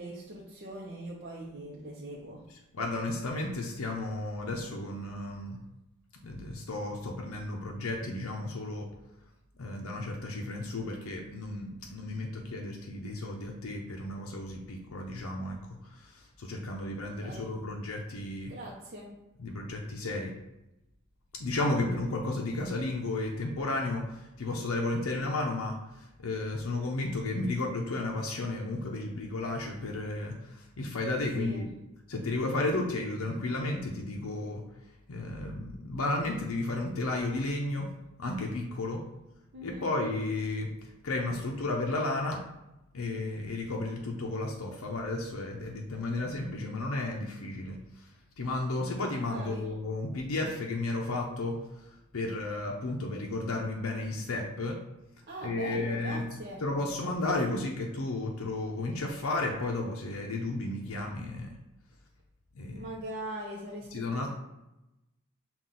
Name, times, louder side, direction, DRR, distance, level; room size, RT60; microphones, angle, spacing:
voice 1, 0.0-2.5 17.0-17.5 18.5-19.2 31.4-31.7 39.5-39.9 49.3-49.7 55.3-56.6 62.7-64.3, right 1 dB, 45° right, -4 dB, 0.7 m, -41 dB
voice 2, 2.5-5.6 6.2-8.9 9.6-15.6 15.8-18.5 19.4-20.3 21.3-31.7 32.1-34.6 35.1-37.9 38.2-39.0 39.6-40.7 41.0-42.4 42.9-47.8 48.4-51.6 52.1-54.8 55.4-56.2 56.6-61.5 62.5-62.9 63.9-64.3, left 2 dB, 75° left, 0 dB, 0.6 m, -33 dB
5.8 x 2.4 x 3.8 m, 0.93 s
head